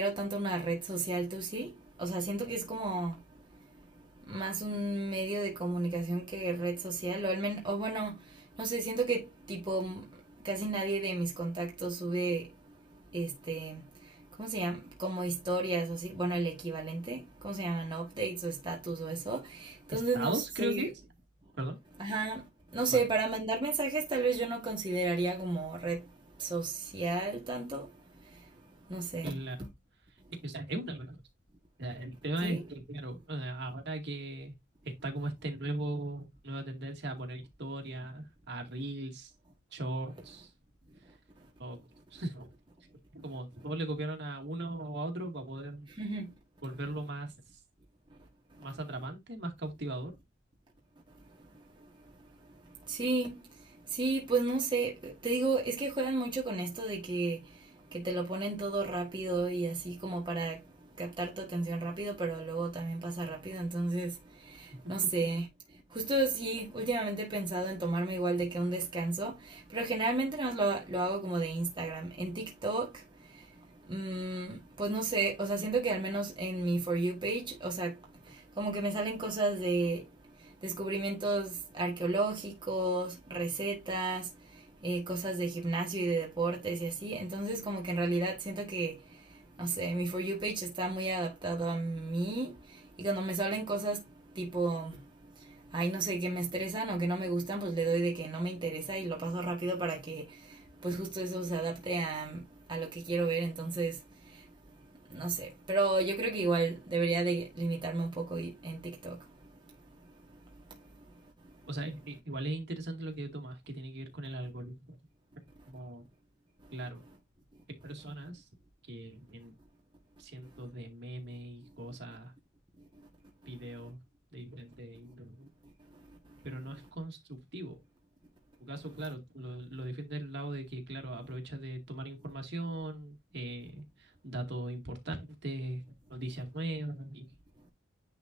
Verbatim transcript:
tanto una red social, ¿tú sí? O sea, siento que es como más un medio de comunicación que red social, o, al men- o bueno, no sé, siento que tipo casi nadie de mis contactos sube, este, ¿cómo se llama? Como historias o así, bueno, el equivalente, ¿cómo se llaman? Updates o status o eso. Entonces, no sé, creo que es. Perdón. Ajá, no sé, para mandar mensajes tal vez yo no consideraría como red social tanto, no sé. Claro. Es que, o sea, es una cosa. O sea, el tema es ¿Sí? que, claro, o sea, ahora que está como este nuevo, nueva tendencia a poner historia, a reels, shorts, o como todos le copiaron a uno o a otro para poder volverlo más, más atrapante, más cautivador. Sí, sí, pues no sé, te digo, es que juegan mucho con esto de que, que te lo ponen todo rápido y así como para captar tu atención rápido, pero luego también pasa rápido, entonces, no sé. Justo sí, últimamente he pensado en tomarme igual de que un descanso, pero generalmente no lo, lo hago como de Instagram. En TikTok, mm, pues no sé, o sea, siento que al menos en mi For You page, o sea, como que me salen cosas de descubrimientos arqueológicos, recetas, eh, cosas de gimnasio y de deportes y así. Entonces como que en realidad siento que, no sé, mi For You page está muy adaptado a mí y cuando me salen cosas tipo, ay, no sé, que me estresan o que no me gustan, pues le doy de que no me interesa y lo paso rápido para que pues justo eso se adapte a, a lo que quiero ver. Entonces, no sé, pero yo creo que igual debería de limitarme un poco en TikTok. O sea, i- igual es interesante lo que tomas, que tiene que ver con el algoritmo. Como, claro, hay personas que en cientos de memes y cosas, videos de diferentes índole, pero no es constructivo. En tu caso, claro, lo, lo defiende del lado de que, claro, aprovecha de tomar información, eh, datos importantes, noticias nuevas, y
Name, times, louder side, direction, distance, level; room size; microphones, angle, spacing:
voice 1, 0.0-3.2 4.2-12.5 13.1-14.1 14.4-20.9 22.0-26.1 26.4-27.9 28.3-28.4 28.9-29.4 32.4-32.6 46.0-46.3 52.9-53.4 53.9-60.6 61.0-65.5 65.9-73.5 73.9-78.0 78.2-80.0 80.4-89.3 89.6-94.1 94.3-95.0 95.4-104.0 104.3-104.4 105.1-109.2, right 3 dB, 25° right, 1.5 m, -33 dB
voice 2, 19.9-20.9 21.6-21.8 22.9-23.0 29.2-29.6 30.3-31.2 31.8-34.5 34.8-39.3 39.7-40.5 41.6-41.8 42.1-42.5 43.1-45.9 46.6-47.3 48.6-50.1 64.8-64.9 111.7-115.0 115.7-116.0 116.7-117.0 117.8-118.4 118.9-119.6 120.2-122.3 123.5-124.0 124.3-125.5 126.4-127.8 128.6-135.8 136.1-137.2, right 1 dB, 60° right, 2.2 m, -39 dB
9.9 x 4.1 x 2.6 m
head